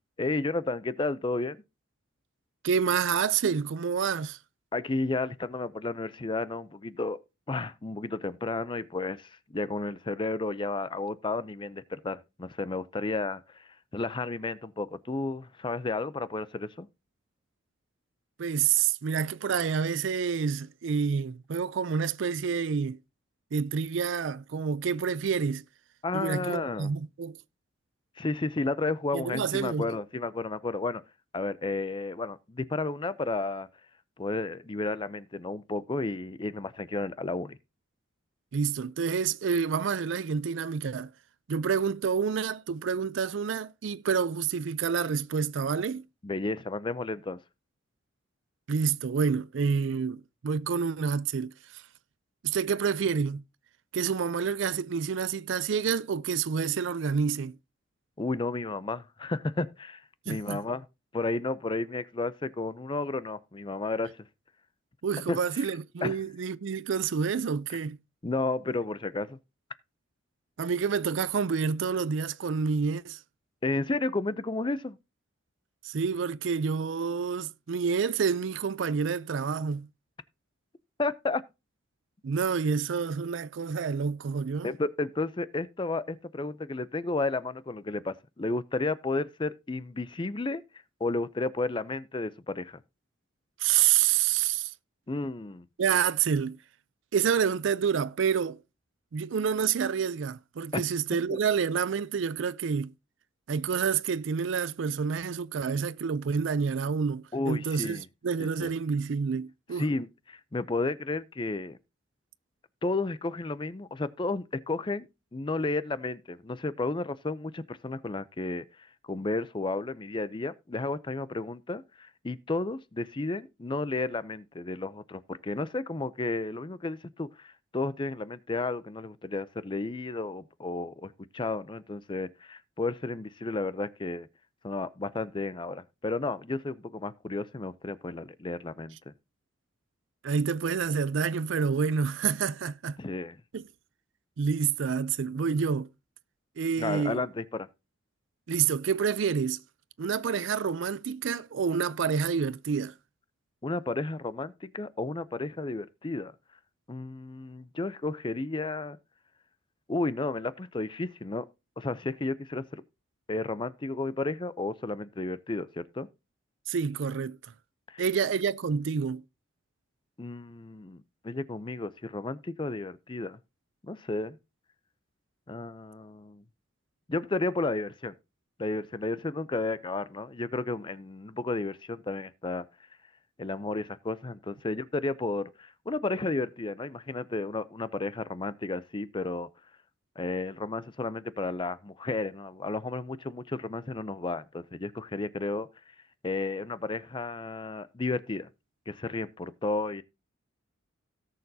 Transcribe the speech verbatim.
Hey Jonathan, ¿qué tal? ¿Todo bien? ¿Qué más, Axel? ¿Cómo vas? Aquí ya alistándome por la universidad, ¿no? Un poquito, ah, un poquito temprano y pues ya con el cerebro ya agotado ni bien despertar. No sé, me gustaría relajar mi mente un poco. ¿Tú sabes de algo para poder hacer eso? Pues mira que por ahí a veces eh, juego como una especie de, de trivia, como ¿qué prefieres? Y mira que me relajo Ah, un poco. sí, sí, sí, la otra vez ¿Qué jugamos a lo eso, sí me hacemos? acuerdo, sí me acuerdo, me acuerdo. Bueno, a ver, eh, bueno, dispárame una para poder liberar la mente, ¿no? Un poco y irme más tranquilo a la uni. Listo, entonces eh, vamos a hacer la siguiente dinámica. Yo pregunto una, tú preguntas una, y pero justifica la respuesta, ¿vale? Belleza, mandémosle entonces. Listo, bueno, eh, voy con un Axel. ¿Usted qué prefiere? ¿Que su mamá le organice una cita a ciegas o que su vez se la organice? Uy, no, mi mamá. Mi mamá. Por ahí no, por ahí mi ex lo hace con un ogro, no. Mi mamá, gracias. Uy, ¿cómo así le fue muy difícil con su eso o qué? No, pero por si acaso. A mí que me toca convivir todos los días con mi ex. ¿En serio? Comente cómo es eso. Sí, porque yo, mi ex es mi compañera de trabajo. No, y eso es una cosa de loco, ¿yo? Ento- Entonces, esto va, esta pregunta que le tengo va de la mano con lo que le pasa. ¿Le gustaría poder ser invisible o le gustaría poder la mente de su pareja? Mm, Ya, Axel, esa pregunta es dura, pero yo- uno no se arriesga, porque si usted logra leer la mente, yo creo que hay cosas que tienen las personas en su cabeza que lo pueden dañar a uno. Uy, Entonces, sí, es prefiero ser cierto. invisible. Uf. Sí, me podés creer que todos escogen lo mismo, o sea, todos escogen no leer la mente. No sé, por alguna razón, muchas personas con las que converso o hablo en mi día a día, les hago esta misma pregunta y todos deciden no leer la mente de los otros, porque no sé, como que lo mismo que dices tú, todos tienen en la mente algo que no les gustaría ser leído o, o- o escuchado, ¿no? Entonces, poder ser invisible, la verdad es que suena bastante bien ahora. Pero no, yo soy un poco más curioso y me gustaría poder la- leer la mente. Ahí te puedes hacer daño, pero bueno. Sí. Listo, Axel, voy yo. Nada, Eh, adelante, dispara. listo, ¿qué prefieres? ¿Una pareja romántica o una pareja divertida? ¿Una pareja romántica o una pareja divertida? Mm, yo escogería... Uy, no, me la ha puesto difícil, ¿no? O sea, si es que yo quisiera ser eh, romántico con mi pareja o solamente divertido, ¿cierto? Sí, correcto. Ella, ella contigo. Mm, ella conmigo, si romántica o divertida. No sé. Ah, yo optaría por la diversión. La diversión, la diversión nunca debe acabar, ¿no? Yo creo que en un poco de diversión también está el amor y esas cosas. Entonces yo optaría por una pareja divertida, ¿no? Imagínate una, una pareja romántica así, pero eh, el romance es solamente para las mujeres, ¿no? A los hombres mucho, mucho el romance no nos va. Entonces yo escogería, creo, eh, una pareja divertida, que se ríen por todo y...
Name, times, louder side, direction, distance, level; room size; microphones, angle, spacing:
voice 1, 0.2-1.6 4.7-7.2 7.5-16.9 26.0-26.9 28.2-31.0 31.3-33.7 34.2-37.6 46.2-47.4 58.2-60.8 61.1-64.2 65.3-65.4 66.0-66.2 67.7-67.8 68.2-69.4 73.6-75.0 81.0-81.4 84.6-90.6 91.0-92.8 95.1-95.7 100.7-100.8 101.3-101.4 107.3-108.0 108.6-108.7 109.8-111.8 112.8-118.6 119.1-134.3 134.6-139.0 143.0-143.4 146.8-147.7 153.6-156.3 156.9-159.0 159.9-161.5 161.8-162.8 163.3-166.1 167.9-168.0 170.2-173.4 173.8-174.4 175.5-176.4 177.1-178.1 178.6-182.6 183.4-189.5 190.2-195.7 196.2-198.5 198.9-200.0, left 3 dB, 25° left, 0.5 m, -32 dB
voice 2, 2.6-4.4 18.4-23.0 23.5-25.6 26.1-27.4 29.1-29.9 38.5-41.1 41.5-46.0 48.7-51.8 52.4-53.4 53.9-57.5 60.3-60.6 65.0-68.0 70.6-73.2 75.8-79.9 82.2-84.7 93.6-94.7 95.8-96.6 97.1-98.6 99.1-102.9 103.5-109.9 140.2-143.0 143.5-143.6 144.4-145.9 146.6-147.2 148.5-149.6 150.0-152.9 166.7-167.5 168.0-169.2, right 6 dB, 70° right, 0.4 m, -28 dB
17.5 x 6.7 x 2.7 m
head